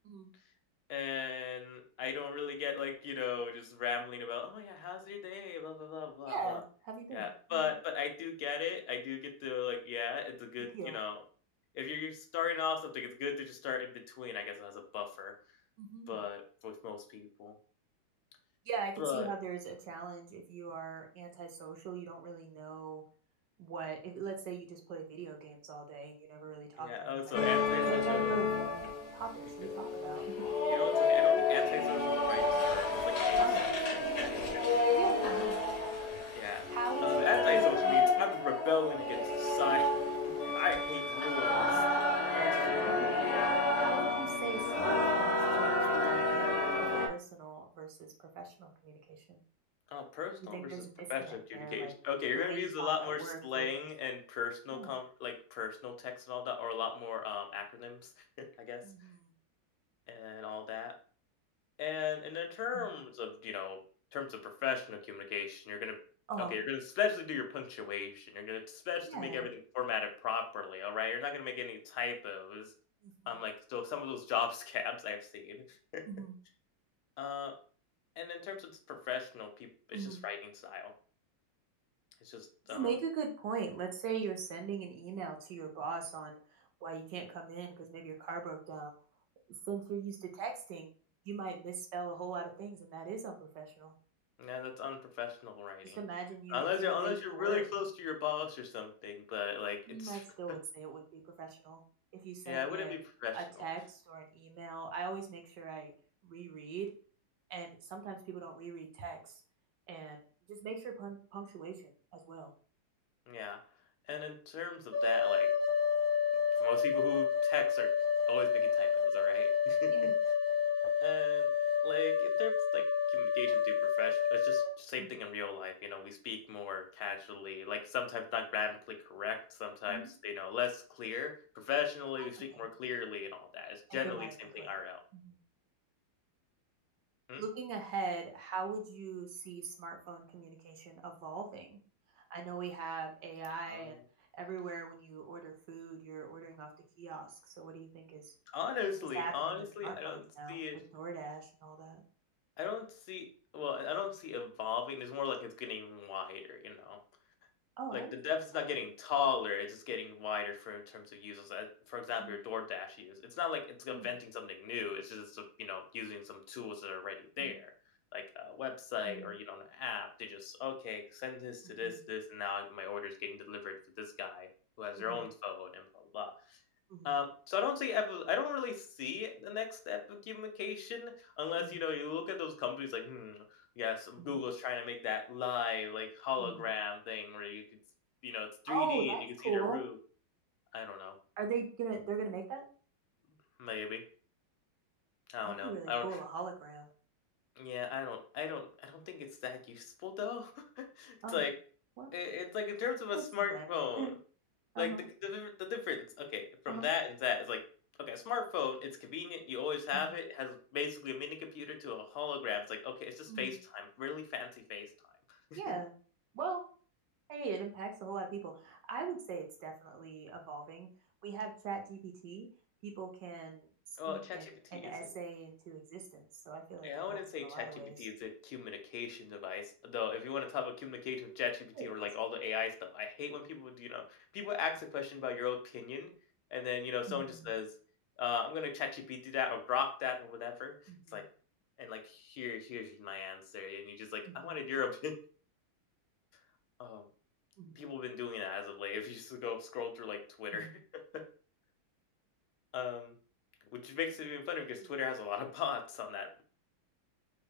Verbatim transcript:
Mhm. And I don't really get, like, you know, just rambling about, "Oh my god, how's your day? Blah, blah, blah, blah, blah." Yeah. Have you Yeah, been but but I do get it. I do get the, like, yeah, it's a good, you Yeah. know, if you're you're starting off something, it's good to just start in between, I guess, as a buffer, Mhm. but with most people. Yeah, I can see But how there's a challenge if you are antisocial, you don't really know what if let's say you just play video games all day and you never really talk Yeah, to oh, so anybody, what type of antisocial topics do you talk about? You know what's funny? I don't think antisocial is the right term, it's, like, asocial. Yeah. Yeah. How would Uh, you antisocial means I'm rebelling against society. I hate rules. How would you say smartphones change the dynamic of personal versus professional communication? Oh, Do you personal think there's versus a professional disconnect there, like, communication. Okay, the you're gonna way you use a talk lot at more work slang versus and personal Yeah. com like, personal text and all that, or a lot more, um, acronyms, I guess Mhm. and all that. And in the Mhm. terms of, you know, terms of professional communication, you're gonna okay, Uh-huh. you're gonna especially do your punctuation, you're gonna especially make Yeah. everything formatted properly, alright? You're not gonna make any typos, Mhm. unlike so some of those job scams I've seen. Mhm. Uh, and in terms of s professional peop it's just Mhm. writing style. It's just, You make um a good point. Let's say you're sending an email to your boss on why you can't come in because maybe your car broke down. Since you're used to texting, you might misspell a whole lot of things, and that is unprofessional. Yeah, that's unprofessional Just writing. imagine you Unless you're you're unless late you're for really work. close to your boss or something, but, like, Mm, I it's still would say it wouldn't be professional. If you Yeah, it send wouldn't a be a professional. text or an email, I always make sure I reread, and sometimes people don't reread texts, and just make sure punc punctuation as well. Yeah, and in terms of that, like, for most people who text are always making typos, alright? Yeah. And, like, in terms, like, communication to profession it's just same thing Mhm. in real life, you know, we speak more casually, like, sometimes not grammatically correct, Mhm. sometimes, you know, less clear. Professionally, we That's speak okay. more clearly and all that. It's And generally the same thing grammatically. I R L. Mhm. Hmm? Looking ahead, how would you see smartphone communication evolving? I know we have A I and Um everywhere when you order food, you're ordering off the kiosk. So what do you think is is Honestly happening with honestly, I smartphones don't now see it with DoorDash and all that? I don't see well, I don't see evolving, it's more like it's getting wider, you know? Oh, how Like, do the you think deficit's not that? getting taller, it's just getting wider for in terms of users, uh, for example, Mhm. your DoorDash use. It's not like it's Mm. inventing something new, it's just, uh, you know, using some tools that are already Mhm. there, like a website or, Mm. you know, an app to just, "Okay, send this to this, Mhm. this, and now my order is getting delivered to this guy who has their own Mhm. phone and blah, blah, blah." Mhm. Um, so I don't see evo I don't really see the next step of communication unless, you Mhm. know, you look at those companies like, hmm, yes, Mhm. Google's trying to make that live, like, Mhm. hologram thing where you could s you know, it's three Oh, D and you that's can see their cool. room. I don't know. Are they gonna they're gonna make that? Maybe. I don't That'd be know. really I don't cool, a hologram. Yeah, I don't I don't I don't think it's that useful, though. It's Oh, like i well, it's like in terms of a that's better. smartphone, like, the Uh-huh. the the the difference, okay, from Uh-huh. that and that is like, okay, a smartphone, it's convenient, you always have Mhm. it, it has basically a mini computer to a hologram, it's like, okay, it's just Mhm. FaceTime, really fancy FaceTime. Yeah. Well, hey, it impacts a whole lot of people. I would say it's definitely evolving. We have ChatGPT. People can Well, speak an an ChatGPT isn't essay into existence, so I feel like Yeah, it I wouldn't helps in say a lot of ChatGPT ways. is a communication device, though if you wanna talk about communication with ChatGPT It or, like, is. all the A I stuff, I hate when people do, you know people ask a question about your opinion, and then, you know, someone just Mhm. says, uh, "I'm gonna ChatGPT that or Grok that or whatever." It's like Mhm. and, like, "Here here's my answer," and you're just like, "I Mhm. wanted your opin" Um, Mhm. people have been doing that as of late, if you just go scroll through, like, Twitter. Mhm. Um, which makes it even funnier because Twitter has a lot of bots on that.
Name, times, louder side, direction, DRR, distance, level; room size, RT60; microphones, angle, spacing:
voice 1, 0.9-6.6 7.1-11.2 11.7-15.3 16.1-17.5 19.0-19.3 26.8-28.3 30.7-34.0 34.5-34.6 36.4-36.8 37.0-39.9 40.2-42.3 42.7-43.0 43.8-44.2 49.9-50.8 51.1-58.8 60.1-61.0 61.8-63.8 64.1-66.0 66.4-72.7 73.3-76.0 77.2-77.6 78.2-79.5 79.9-80.9 82.2-82.9 94.4-96.0 96.5-100.2 102.5-103.4 113.3-113.6 114.1-115.5 116.6-117.9 118.3-120.1 121.0-121.5 121.8-135.0 137.3-137.4 143.7-144.0 148.5-150.8 152.6-153.3 153.5-157.0 157.9-167.7 168.1-174.5 174.8-175.8 176.1-176.3 177.0-187.6 188.2-189.3 189.5-190.0 190.7-191.1 193.6-194.1 195.3-196.2 197.6-201.5 202.1-204.1 204.8-207.7 208.0-214.9 215.3-215.6 224.0-225.1 226.8-236.1 236.5-237.7 238.2-240.8 241.1-241.2 241.8-245.2 246.8-247.1 247.8-250.7 251.1-251.2 252.7-253.1 253.7-256.4, left 8 dB, 90° left, 5 dB, 1.5 m, -38 dB
voice 2, 6.3-7.7 10.7-11.0 15.8-16.2 18.7-23.0 23.6-27.5 27.9-28.6 29.1-30.4 33.4-33.8 34.0-34.3 34.8-35.6 36.7-38.2 42.3-43.1 43.4-46.6 47.0-49.4 50.4-51.9 52.3-53.7 54.7-54.9 58.8-59.3 62.7-63.0 66.3-66.6 69.1-69.5 73.0-73.4 76.1-76.4 79.9-80.2 82.7-88.9 89.7-90.9 91.3-93.9 95.8-97.6 99.9-101.8 102.1-102.9 103.3-105.9 106.2-106.9 107.5-109.3 109.9-110.2 110.5-112.5 119.9-120.1 125.0-125.2 129.9-130.1 132.5-132.7 133.9-134.7 135.1-135.4 137.4-141.8 142.2-144.0 144.3-146.7 147.0-148.3 149.1-152.0 157.8-158.1 158.6-158.7 162.2-162.4 163.9-164.1 167.4-167.5 169.0-169.3 171.6-172.0 175.0-175.3 176.9-177.2 181.6-181.8 184.2-184.4 186.4-186.6 188.7-189.8 191.4-192.6 195.4-196.9 201.2-201.5 202.0-202.1 203.1-203.2 203.5-204.1 204.7-205.0 206.7-206.9 209.9-210.1 213.3-213.6 215.6-215.9 216.3-216.6 217.3-220.9 221.2-222.5 222.8-223.7 224.1-228.0 231.2-231.4 231.8-232.1 237.1-237.5 240.9-241.2 244.3-244.6 247.6-247.8 250.5-250.8, right 5 dB, 65° right, 3 dB, 1.2 m, -41 dB
sound 1, 27.3-47.1, left 3 dB, 65° left, 1.2 m, -30 dB
sound 2, 114.9-124.7, left 7 dB, 15° left, 1.2 m, -29 dB
3.4 x 2.8 x 3.4 m, 0.41 s
omnidirectional pair, 2.3 m